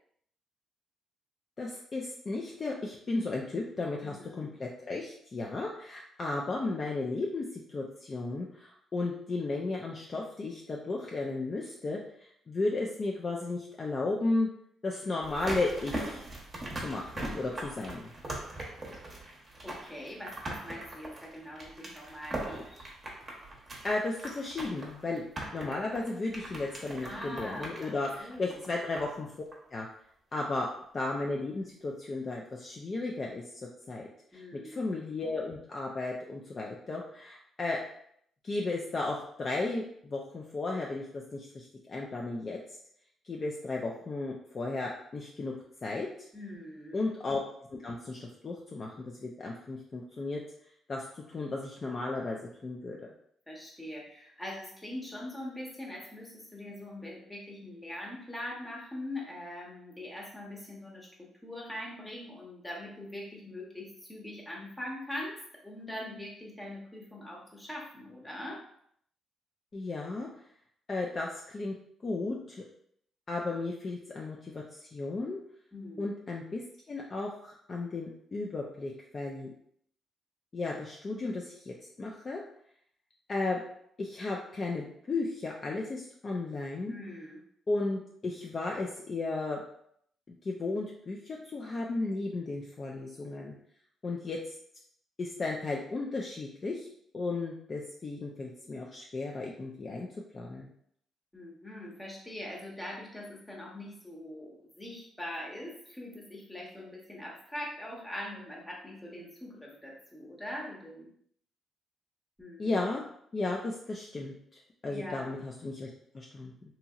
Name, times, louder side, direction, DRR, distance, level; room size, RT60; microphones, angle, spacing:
voice 1, 1.6-12.0 12.5-14.5 14.8-16.2 16.8-18.1 23.8-25.2 25.5-29.3 29.7-29.9 30.3-30.7 30.9-34.1 34.3-37.8 38.4-42.6 43.2-45.5 45.8-46.3 46.9-47.4 47.7-50.4 50.9-53.1 69.7-70.3 70.9-71.7 72.0-72.6 73.3-75.4 76.0-76.6 76.9-79.5 80.5-82.4 83.3-83.6 84.0-86.9 87.7-89.6 90.3-93.5 94.0-94.5 95.2-96.9 97.1-100.1 100.3-100.7 112.6-113.0 113.3-115.9 116.1-116.5, left 3 dB, 40° left, -2 dB, 0.4 m, -34 dB
voice 2, 4.0-4.5 19.6-22.9 27.0-28.6 34.3-34.8 46.3-47.0 53.5-65.4 65.6-68.6 75.7-76.1 86.9-87.4 101.3-111.1 112.4-112.7 114.9-115.4, left 1 dB, 10° left, -3 dB, 0.9 m, -42 dB
sound 1, 15.2-29.2 29.5-29.6, right 1 dB, 30° right, 0.8 m, -41 dB
2.8 x 2.8 x 2.3 m, 0.68 s
cardioid pair, 90°, 0 cm